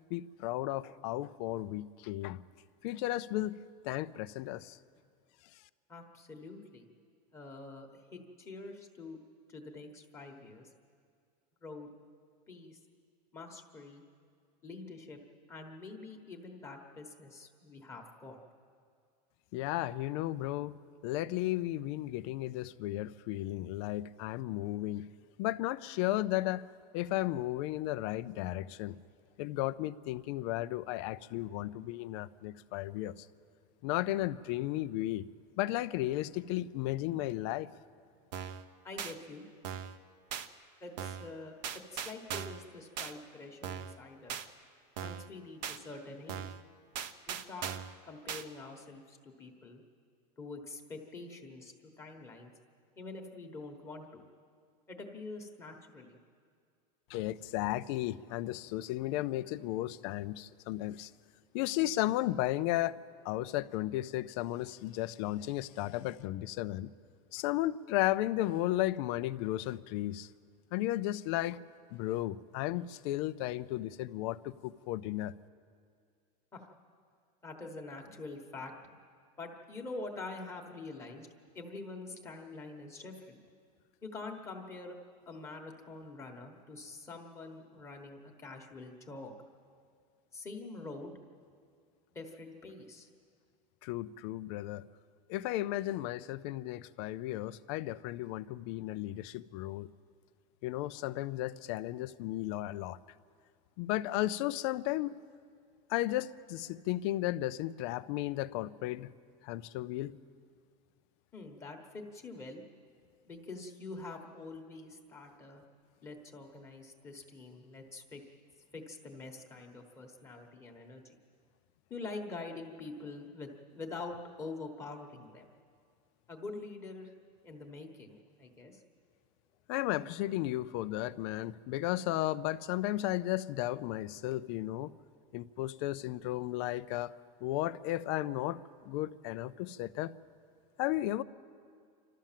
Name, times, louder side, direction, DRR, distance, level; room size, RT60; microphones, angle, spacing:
voice 1, 0.1-2.4 2.8-3.6 3.8-4.8 19.5-25.1 25.4-26.7 26.9-29.0 29.4-33.3 33.8-35.3 35.6-37.7 57.1-61.1 61.5-63.0 63.2-66.9 67.3-70.3 70.7-71.6 71.9-75.3 93.8-94.8 95.3-99.9 100.6-103.0 103.8-105.2 105.9-109.1 109.4-110.2 129.7-134.9 135.3-137.1 137.4-140.1 140.8-141.2, left 15 dB, 40° left, 15 dB, 0.5 m, -34 dB
voice 2, 5.9-6.9 7.3-9.2 9.5-10.7 11.6-11.9 12.5-12.8 13.3-14.0 14.6-15.2 15.5-18.4 38.8-39.4 40.8-41.5 41.9-44.5 45.0-46.4 47.3-47.7 48.0-49.8 50.4-52.5 53.0-54.2 54.9-56.2 76.5-76.6 77.4-78.7 79.4-81.3 81.5-83.4 84.0-85.0 85.3-89.3 90.3-91.1 92.1-93.1 111.3-112.6 113.2-115.6 116.0-118.2 118.7-121.2 121.9-125.5 126.3-127.1 127.4-128.8, left 3 dB, 15° left, 2 dB, 1.3 m, -45 dB
sound 1, 38.3-38.6 39.0-39.1 39.6-40.0 40.3-40.5 41.0-41.3 41.6-42.6 43.0-43.1 43.6-44.0 44.3-44.5 45.0-45.3 45.6-45.8 46.3-46.6 46.9-47.9 48.3-48.4, right 8 dB, 85° right, 1.1 m, -39 dB
27.5 x 13.0 x 7.4 m, 2.2 s
supercardioid pair, 180°, 21 cm